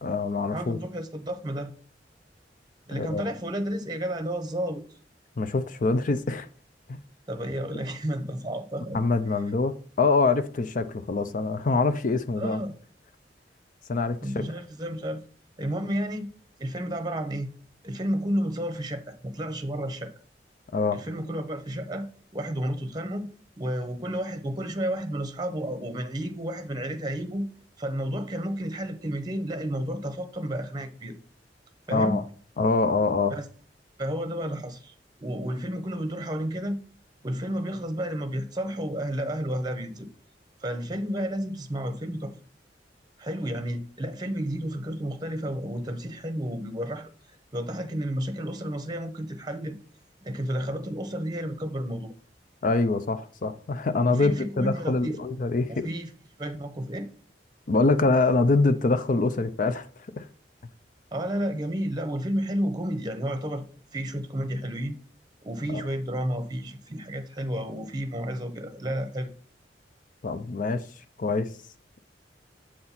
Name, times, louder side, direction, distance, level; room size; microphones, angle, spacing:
voice 1, 0.0-0.8 2.9-3.3 5.4-6.5 6.9-7.0 8.9-12.6 13.9-14.4 20.7-21.0 31.9-32.2 32.6-33.3 52.6-55.9 57.7-59.9 60.2-60.3 65.7-65.8 70.2-70.8 71.2-71.5, left 3 dB, 45° left, 0.5 m, -24 dB
voice 2, 0.5-1.7 2.9-5.0 7.3-9.0 12.4-12.7 14.2-15.2 15.6-16.3 16.6-17.5 17.8-20.1 20.9-22.1 22.3-23.3 23.6-27.5 27.8-31.1 31.9-32.2 33.3-33.4 34.0-36.8 37.2-40.1 40.6-42.3 43.2-47.1 47.5-49.8 50.2-52.1 54.1-55.2 55.7-56.1 56.4-57.1 61.1-63.6 63.9-65.0 65.4-69.3, equal, 25° right, 0.8 m, -31 dB
7.6 x 4.3 x 4.1 m
head